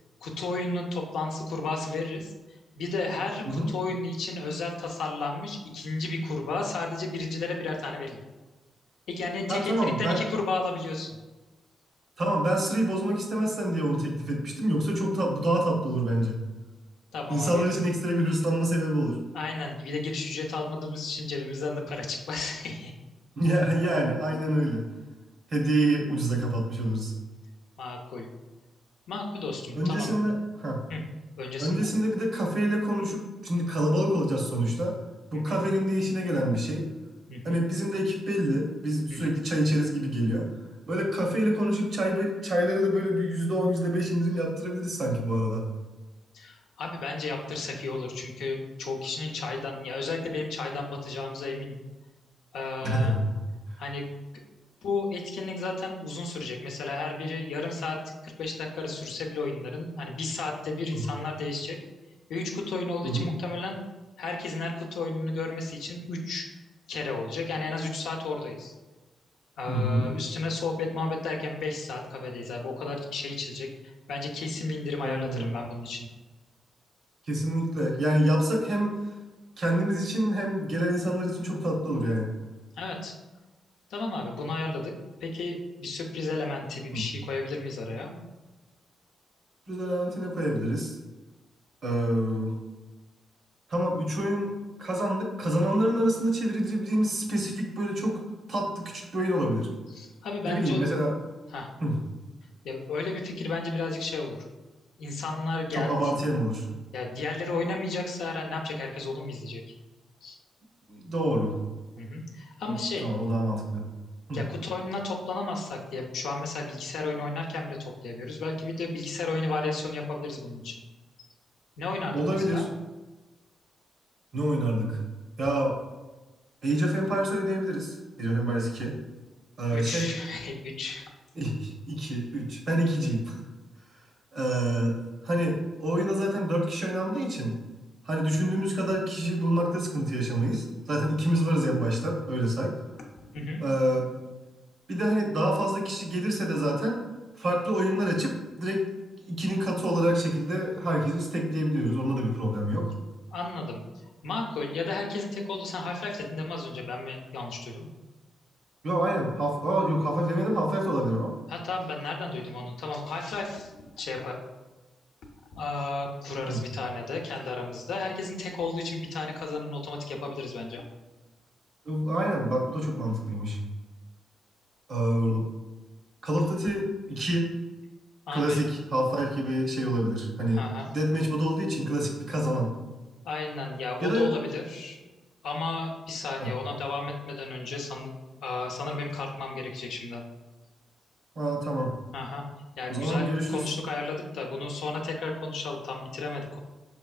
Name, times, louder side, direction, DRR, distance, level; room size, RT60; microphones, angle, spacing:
voice 1, 0.2-2.3 2.8-8.2 9.1-11.1 17.1-17.6 19.3-22.9 27.8-28.3 29.1-30.1 30.9-31.0 31.4-31.9 35.3-35.6 37.3-37.6 39.1-39.4 46.3-51.8 52.5-53.2 53.8-54.0 54.8-61.8 62.3-63.8 64.2-66.5 66.9-68.7 69.6-76.1 82.7-83.1 83.9-84.9 85.2-88.1 99.9-100.8 101.5-101.7 102.6-104.4 105.0-106.2 106.9-109.7 110.2-110.4 112.0-113.1 114.3-120.8 121.8-122.7 129.7-131.1 143.3-143.6 153.3-153.8 154.2-157.9 161.5-163.7 164.0-164.3 165.5-170.8 178.3-178.6 180.5-180.9 183.2-185.0 185.4-188.1 188.4-190.2 192.1-192.4 192.8-196.6, left 3 dB, 85° left, 1 dB, 0.6 m, -33 dB
voice 2, 9.5-10.2 12.2-16.4 17.3-19.2 23.4-24.9 25.5-27.1 29.8-30.8 31.6-34.9 35.3-36.8 37.4-40.5 40.9-45.7 52.8-53.4 60.9-61.1 63.0-63.3 69.7-70.1 75.0-75.5 77.3-79.0 79.6-82.3 86.9-87.0 89.7-91.0 91.8-92.6 93.7-94.5 94.8-98.2 98.5-99.7 100.4-101.1 101.8-102.0 105.7-106.6 110.9-111.6 112.7-112.8 113.0-113.9 114.3-114.4 122.1-122.7 124.3-125.0 125.4-125.7 126.6-129.0 129.6-130.1 131.4-133.3 134.3-135.0 135.2-137.5 138.0-142.7 143.6-144.1 144.9-147.0 147.4-148.8 149.2-152.9 158.8-161.3 166.5-166.7 171.8-173.6 174.9-175.5 176.2-177.5 178.3-180.6 180.9-182.7 184.0-184.3 186.4-186.5 191.4-191.9 192.9-193.7, right 1 dB, 60° right, 0 dB, 1.0 m, -27 dB
5.3 x 3.0 x 2.4 m, 1.2 s
cardioid pair, 95°, 0 cm